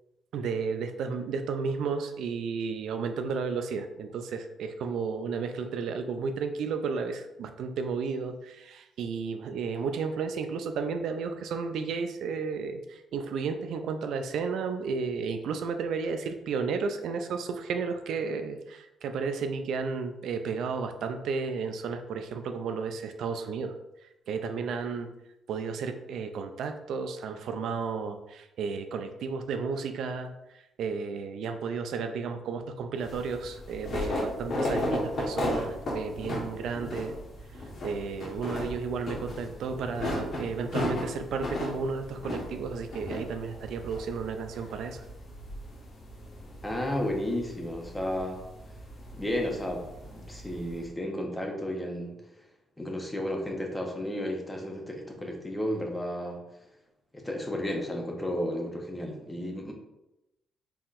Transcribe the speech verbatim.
de, de, estas- de estos mismos y aumentando la velocidad. Entonces es como una mezcla entre algo muy tranquilo, pero a la vez bastante movido y eh, mucha influencia incluso también de amigos que son D Js eh, influyentes en cuanto a la escena, eh, e incluso me atrevería a decir pioneros en esos subgéneros que, que aparecen y que han eh, pegado bastante en zonas, por ejemplo, como lo es Estados Unidos, que ahí también han podido hacer eh, contactos, han formado eh, colectivos de música eh, y han podido sacar, digamos, como estos compilatorios eh, de bastantes artistas, personas eh, bien grandes. Eh, uno de ellos igual me contactó para eh, eventualmente ser parte como uno de estos colectivos, así que ahí también estaría produciendo una canción para eso. Ah, buenísimo. O sea, bien, o sea, si, si tienen contacto y han, han conocido, bueno, gente de Estados Unidos y están haciendo este- estos colectivos, en verdad, está súper bien, o sea, lo encuentro, lo encuentro genial. Y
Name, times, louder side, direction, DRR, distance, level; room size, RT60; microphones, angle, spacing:
voice 1, 0.3-23.8 24.0-25.1 25.5-37.1 37.5-45.0, right 5 dB, 75° right, 7 dB, 0.4 m, -33 dB
sound 1, 33.0-50.8, left 1 dB, 55° left, 1.3 m, -36 dB
voice 2, 46.6-48.4 49.1-52.1 52.8-56.4 57.1-59.7, left 1 dB, 10° left, 1 dB, 1.0 m, -33 dB
4.4 x 3.6 x 2.5 m, 0.93 s
cardioid pair, 90°, 0 cm